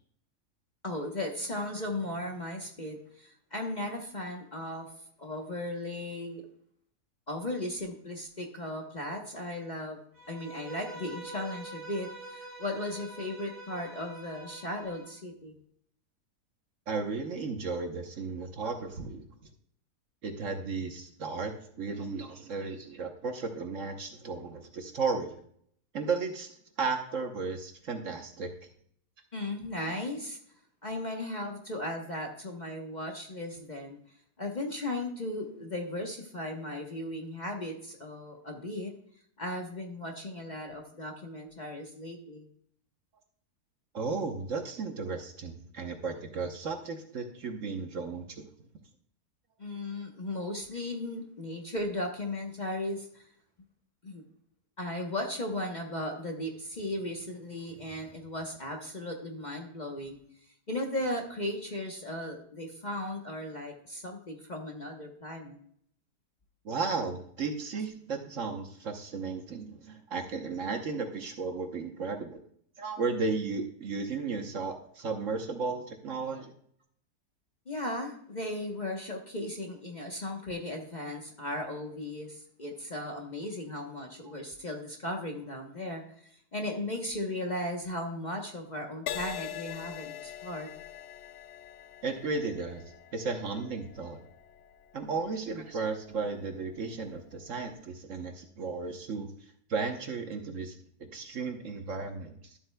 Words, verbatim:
Oh, that sounds uh, more my speed. I'm not a fan of overly overly simplistic uh, plots. I love. I mean, I like being challenged a bit. What was your favorite part of the Shadowed City? I really enjoyed the cinematography. It had this dark, really aesthetic that perfectly matched the tone of the story. And the lead actor was fantastic. Mm, nice. I might have to add that to my watch list then. I've been trying to diversify my viewing habits uh, a bit. I've been watching a lot of documentaries lately. Oh, that's interesting. Any particular subjects that you've been drawn to? Mm, mostly n- nature documentaries. I watched a one about the deep sea recently and it was absolutely mind blowing. You know, the creatures uh, they found are like something from another planet. Wow, deep sea? That sounds fascinating. I can imagine the visual would be incredible. Were they u- using new su- submersible technology? Yeah, they were showcasing, you know, some pretty advanced R O Vs. It's uh, amazing how much we're still discovering down there, and it makes you realize how much of our own planet we haven't explored. It really does. It's a humbling thought. I'm always impressed by the dedication of the scientists and explorers who venture into these extreme environments.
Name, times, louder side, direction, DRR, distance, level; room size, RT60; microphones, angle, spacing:
voice 1, 0.8-4.9 5.2-6.4 7.3-10.0 10.3-15.6 29.3-30.4 30.8-34.0 34.4-38.9 39.4-42.5 49.6-53.3 54.0-54.2 54.8-60.2 60.7-65.6 77.7-90.7, left 1 dB, 35° left, 1 dB, 0.9 m, -36 dB
Bowed string instrument, 10.2-15.1, right 2 dB, 10° right, 1.8 m, -45 dB
voice 2, 16.9-19.2 20.2-21.5 21.8-25.3 25.9-26.5 26.8-28.5 43.9-48.5 66.6-72.4 72.8-76.5 92.0-92.8 93.1-94.2 94.9-99.3 99.7-100.7 101.0-102.6, right 4 dB, 55° right, 5 dB, 1.2 m, -34 dB
Crash cymbal, 89.1-96.7 97.4-97.7, left 11 dB, 70° left, 0.7 m, -44 dB
12.5 x 7.8 x 2.2 m, 0.64 s
omnidirectional pair, 1.7 m